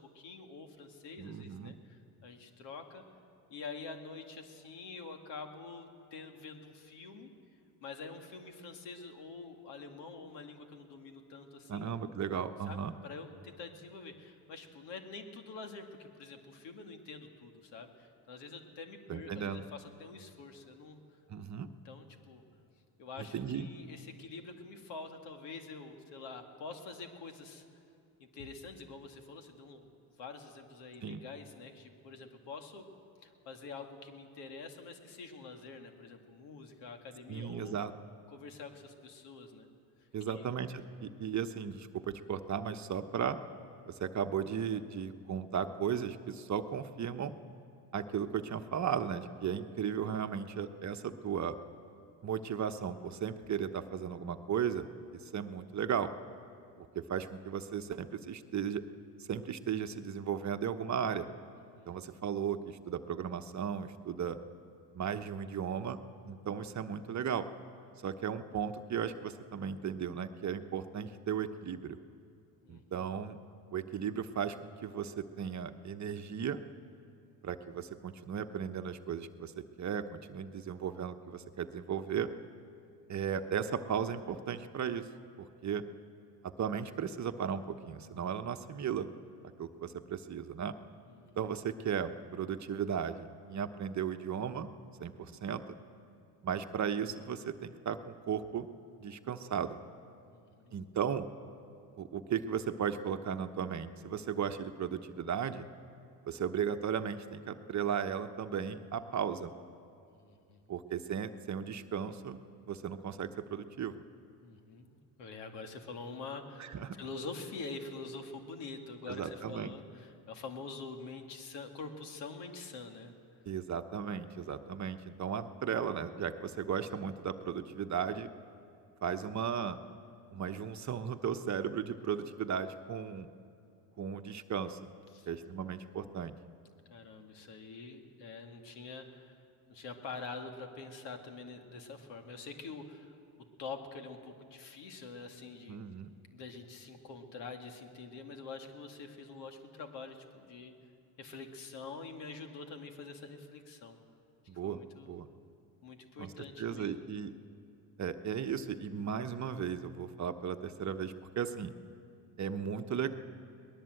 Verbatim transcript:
um pouquinho, ou francês, às vezes, né? A gente troca. E aí, à noite, assim, eu acabo tendo, vendo um filme, mas aí é um filme francês ou alemão, ou uma língua que eu não domino tanto, assim. Caramba, que legal. Sabe? Uhum. Para eu tentar desenvolver. Mas, tipo, não é nem tudo lazer, porque, por exemplo, o filme eu não entendo tudo, sabe? Então, às vezes eu até me perco, às vezes eu faço até um esforço. Eu não... Uhum. Então, tipo, eu acho Entendi. que esse equilíbrio é que me falta. Talvez eu, sei lá, posso fazer coisas interessantes, igual você falou, você deu um, vários exemplos aí Sim. legais, né? Que, tipo, por exemplo, eu posso fazer algo que me interessa, mas que seja um lazer, né? Por exemplo, música, academia, Sim, ou exato. conversar com essas pessoas, né? Exatamente. E, e assim, desculpa te cortar, mas só para... Você acabou de, de contar coisas que só confirmam aquilo que eu tinha falado, né? De que é incrível realmente essa tua motivação por sempre querer estar fazendo alguma coisa. Isso é muito legal. Porque faz com que você sempre esteja, sempre esteja se desenvolvendo em alguma área. Então, você falou que estuda programação, estuda mais de um idioma, então isso é muito legal. Só que é um ponto que eu acho que você também entendeu, né? Que é importante ter o equilíbrio. Então, o equilíbrio faz com que você tenha energia para que você continue aprendendo as coisas que você quer, continue desenvolvendo o que você quer desenvolver. É, essa pausa é importante para isso, porque a tua mente precisa parar um pouquinho, senão ela não assimila aquilo que você precisa, né? Então você quer produtividade em aprender o idioma cem por cento, mas para isso você tem que estar com o corpo descansado. Então, o, o que, que você pode colocar na tua mente? Se você gosta de produtividade, você obrigatoriamente tem que atrelar ela também à pausa, porque sem, sem o descanso você não consegue ser produtivo. Agora você falou uma filosofia aí, filosofou bonito. Agora Exatamente. Você falou, é o famoso mente sã, corpo são, mente sã, né? Exatamente, exatamente. Então atrela, né? Já que você gosta muito da produtividade, faz uma, uma junção no teu cérebro de produtividade com, com o descanso, que é extremamente importante. Caramba, isso aí é, não tinha, não tinha parado para pensar também dessa forma. Eu sei que o O tópico ele é um pouco difícil, né, assim, de uhum. da gente se encontrar, de se entender, mas eu acho que você fez um ótimo trabalho, tipo, de reflexão e me ajudou também a fazer essa reflexão. Boa, muito, boa. Muito importante. Com certeza, e é, é isso, e mais uma vez, eu vou falar pela terceira vez, porque assim, é muito legal,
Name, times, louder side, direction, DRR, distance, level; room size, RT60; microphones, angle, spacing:
voice 1, 0.0-3.0 3.5-7.3 7.8-11.9 12.7-21.0 21.8-22.4 23.0-27.6 28.3-29.9 30.2-32.9 33.2-37.8 38.3-39.7 40.0-40.5 61.7-62.0 72.6-73.2 91.1-91.3 100.3-100.8 110.1-110.7 114.4-123.1 135.1-135.6 136.9-143.2 143.6-145.8 146.3-150.7 151.2-154.0 154.6-155.1 155.8-156.9 160.8-161.1, left 4 dB, 70° left, 5 dB, 2.5 m, -46 dB
voice 2, 1.2-1.8 11.7-12.9 19.1-19.6 21.3-21.7 23.3-23.7 31.0-31.2 37.3-37.9 40.1-43.4 43.9-47.3 47.9-51.5 52.2-54.9 55.3-56.1 56.9-58.8 59.3-61.3 61.9-64.4 64.9-66.0 66.3-67.5 68.0-72.0 72.7-73.4 73.7-76.6 77.4-82.3 83.1-85.1 85.4-85.8 86.6-89.1 89.6-90.7 91.4-94.7 95.0-95.8 96.4-98.7 99.0-99.8 100.7-101.3 102.0-105.6 106.3-109.5 110.7-112.4 112.7-113.9 116.6-117.0 119.1-119.8 123.5-128.3 129.0-129.8 130.3-133.3 134.0-134.9 135.3-136.4 145.7-146.1 154.5-154.8 155.1-155.3 156.2-156.3 156.6-157.3 158.0-161.7 162.4-163.1, right 8 dB, 40° right, 8 dB, 1.0 m, -36 dB
22.0 x 19.5 x 7.9 m, 2.5 s
supercardioid pair, 85°, 44 cm